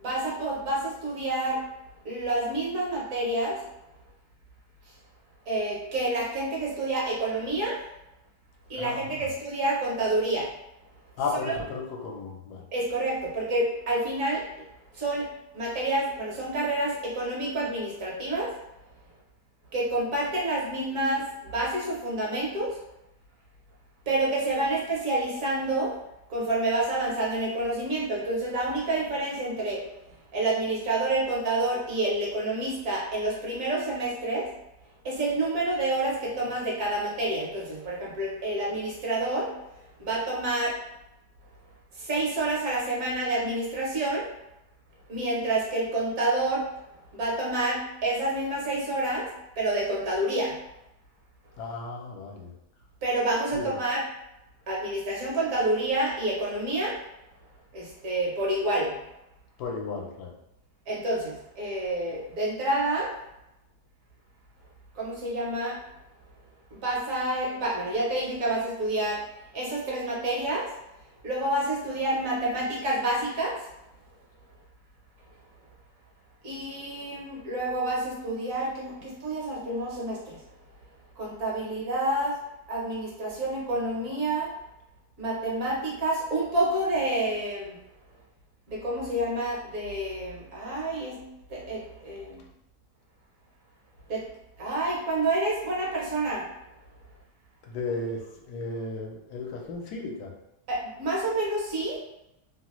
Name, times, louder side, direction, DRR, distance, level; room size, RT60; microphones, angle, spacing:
voice 1, 0.0-1.6 2.0-3.6 5.5-7.8 8.7-10.5 11.4-11.5 12.7-14.4 14.9-15.3 15.5-18.5 19.7-22.8 24.1-26.0 26.3-29.8 30.3-34.5 35.0-39.5 40.0-40.8 42.0-44.3 45.1-46.7 47.1-49.3 49.6-50.6 53.0-54.1 54.7-57.0 57.7-58.9 60.9-63.1 64.9-65.8 66.7-69.2 69.5-70.7 71.2-73.6 76.4-80.4 81.2-82.4 82.7-84.5 85.2-87.8 88.7-91.2 91.5-92.4 94.1-94.2 94.6-96.5 100.7-102.0, right 2 dB, 60° right, -4 dB, 1.0 m, -28 dB
voice 2, 8.7-9.3 11.2-12.6 51.6-52.5 53.5-53.7 59.6-60.3 97.6-98.2 98.5-100.3, left 3 dB, 75° left, 0 dB, 1.1 m, -34 dB
2.8 x 2.3 x 2.9 m, 0.87 s
omnidirectional pair, 1.7 m